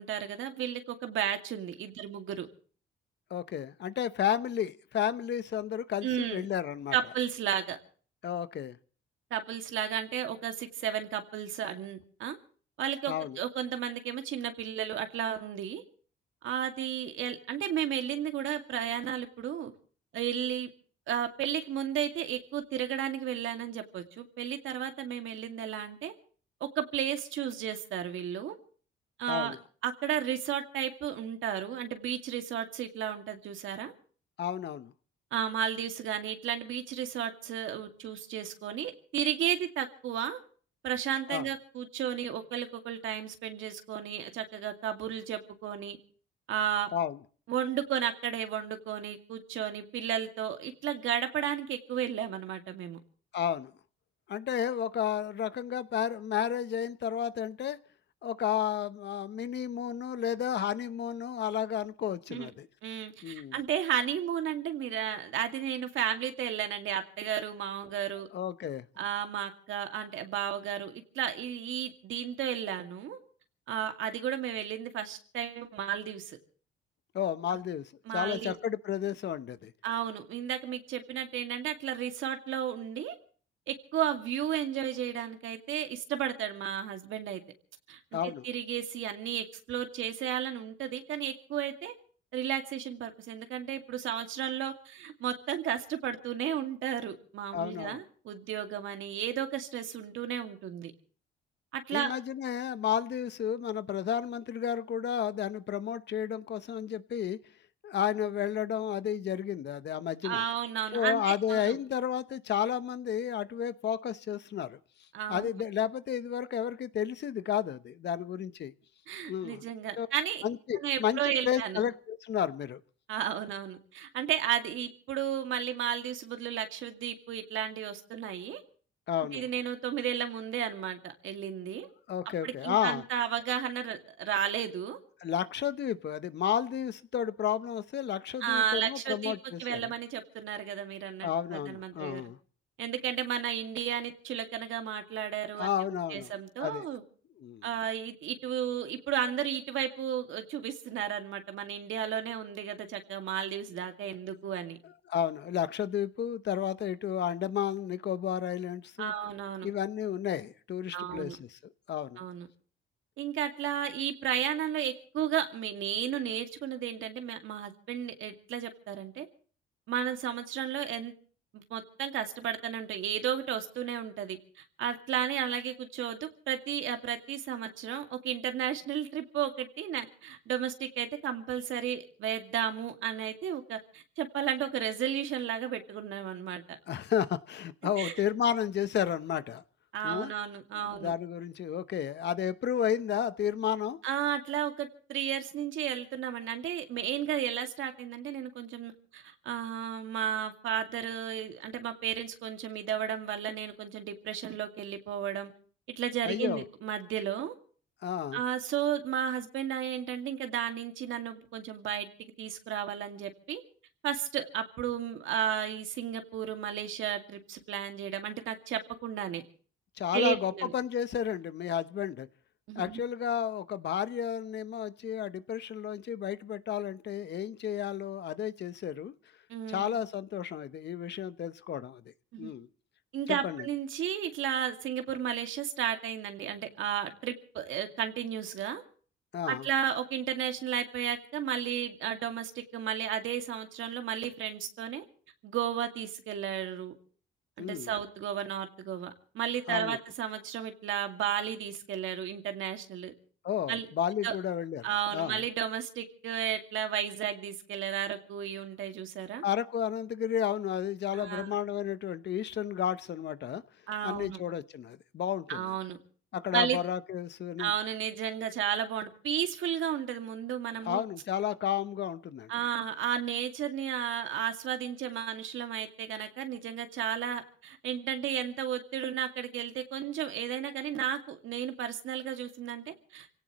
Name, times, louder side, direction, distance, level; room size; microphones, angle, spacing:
voice 1, 0.0-2.5 6.0-6.5 6.9-7.8 9.3-12.4 12.8-15.8 16.4-19.7 20.1-20.7 21.1-26.1 26.6-28.6 29.2-29.6 29.8-33.9 35.3-40.4 40.8-46.0 46.5-46.9 47.5-53.0 62.3-62.5 62.8-68.3 69.0-73.2 73.7-76.4 77.5-77.6 78.1-78.6 79.8-83.1 83.7-87.4 87.9-91.9 92.3-100.9 101.7-102.1 110.2-111.8 115.1-115.5 119.1-120.4 120.8-121.8 123.1-128.6 129.3-131.9 132.4-135.0 138.4-142.2 142.8-145.7 146.1-147.0 147.6-154.8 159.0-159.7 160.9-161.4 162.2-162.5 163.2-169.3 169.9-171.1 171.5-186.8 188.0-188.2 189.9-191.1 194.0-205.5 206.0-207.5 208.3-212.1 212.4-213.6 214.0-219.4 220.1-220.7 222.7-223.0 229.5-230.0 232.3-232.5 233.1-238.8 239.5-245.0 245.4-247.0 247.6-253.1 253.7-253.9 254.2-254.4 254.8-259.4 261.1-261.6 263.9-264.4 265.5-266.0 266.5-266.8 267.6-271.0 272.5-283.3, right 10 dB, 80° right, 2.3 m, -33 dB
voice 2, 3.3-7.0 8.2-8.8 13.1-13.4 29.3-29.6 34.4-34.9 41.3-41.5 46.9-47.2 53.3-53.7 54.3-57.8 58.2-62.7 63.2-63.6 68.3-68.9 77.1-79.7 88.1-88.4 97.5-98.0 101.9-107.4 107.8-110.4 110.9-114.8 115.3-118.7 119.2-119.7 120.0-120.1 120.4-121.2 121.4-122.8 129.1-129.4 132.1-133.0 135.2-139.8 141.2-142.4 145.6-146.3 146.6-146.9 147.4-147.7 155.1-159.1 159.6-161.6 161.9-162.2 186.9-189.6 190.0-190.3 190.7-194.0 206.2-206.6 208.0-208.4 220.0-222.3 222.7-229.1 229.7-232.0 232.4-232.7 233.3-233.7 239.3-239.7 247.6-247.9 249.7-250.0 253.4-255.4 259.4-263.6 264.0-265.7 266.3-267.7 270.8-272.5, left 9 dB, 60° left, 1.0 m, -32 dB
27.0 x 17.5 x 3.1 m
cardioid pair, 90°, 20 cm